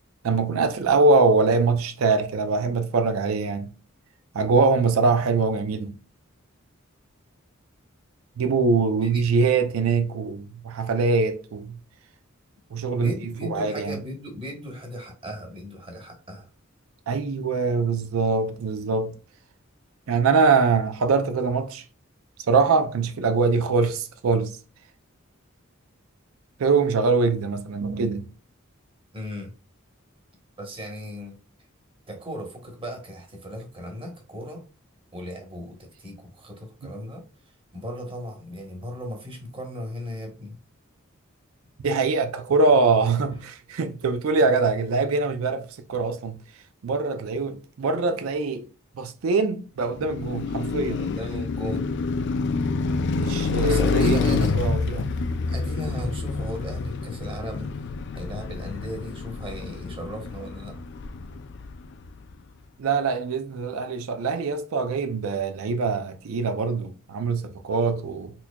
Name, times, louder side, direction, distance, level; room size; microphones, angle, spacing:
voice 1, 0.2-3.7 4.3-6.0 8.4-11.8 12.7-13.1 13.4-14.0 17.1-19.1 20.1-21.8 22.5-24.6 26.6-28.3 36.8-36.9 41.8-46.4 46.8-48.7 49.0-51.0 53.2-55.1 62.8-68.3, right 4 dB, 85° right, 0.4 m, -23 dB
voice 2, 12.9-16.5 29.1-29.5 30.6-31.4 32.1-34.6 35.1-37.2 37.7-40.6 43.3-43.4 50.9-51.8 53.6-54.6 55.5-57.9 58.1-60.8, equal, 25° right, 1.1 m, -36 dB
Car passing by, 49.8-62.1, left 4 dB, 55° left, 0.3 m, -27 dB
4.2 x 2.8 x 2.2 m
head